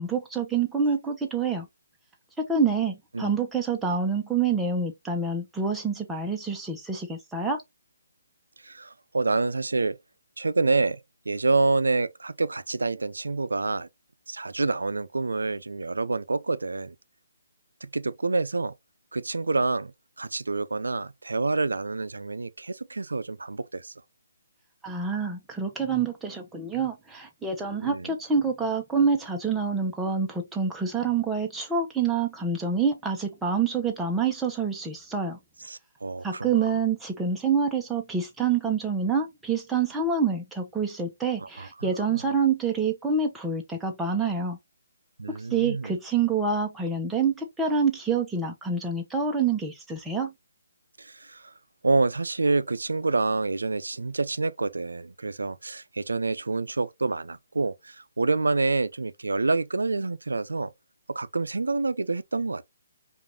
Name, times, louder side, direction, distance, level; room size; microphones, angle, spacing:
voice 1, 0.0-1.7 2.4-7.6 24.8-35.4 36.2-44.6 45.5-50.3, right 5 dB, 5° right, 0.9 m, -27 dB
voice 2, 8.6-10.0 10.4-11.0 11.3-13.9 14.3-16.9 17.8-18.7 19.1-23.9 27.8-28.1 35.6-36.8 41.4-42.2 45.2-45.9 51.0-51.5 51.8-60.7 61.1-62.7, right 3 dB, 85° right, 0.4 m, -27 dB
5.0 x 2.5 x 3.0 m
figure-of-eight pair, 150°, 0 cm